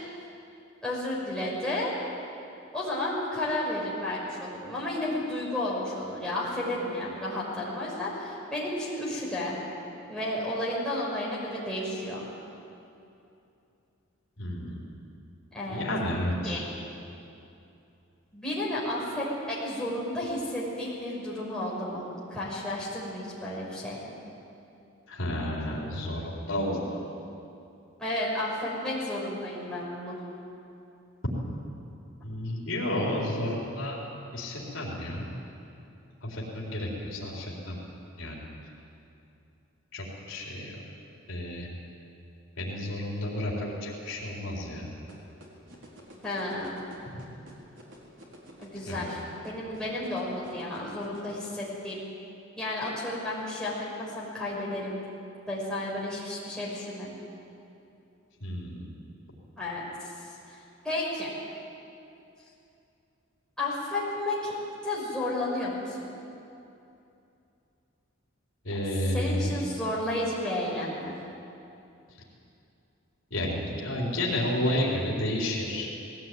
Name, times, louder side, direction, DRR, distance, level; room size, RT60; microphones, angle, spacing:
voice 1, 0.8-1.9 2.7-9.6 10.1-12.3 15.5-15.9 16.4-16.6 18.3-24.1 28.0-30.2 46.2-46.7 48.6-49.2 49.4-52.0 52.6-55.0 55.5-57.2 59.6-60.1 60.5-61.3 63.6-64.5 64.8-66.1 69.1-71.2, left 1 dB, 5° left, -7 dB, 5.8 m, -32 dB
voice 2, 14.4-14.8 15.7-16.6 25.1-27.0 32.2-34.0 34.3-35.3 36.2-37.8 38.2-38.4 39.9-40.8 41.3-41.7 42.6-44.9 47.0-47.2 48.9-49.0 58.4-58.9 68.6-69.6 73.3-75.9, left 1 dB, 70° left, -3 dB, 4.0 m, -31 dB
sound 1, 45.1-51.3, right 1 dB, 65° right, 4.3 m, -49 dB
20.0 x 17.5 x 9.3 m, 2.7 s
head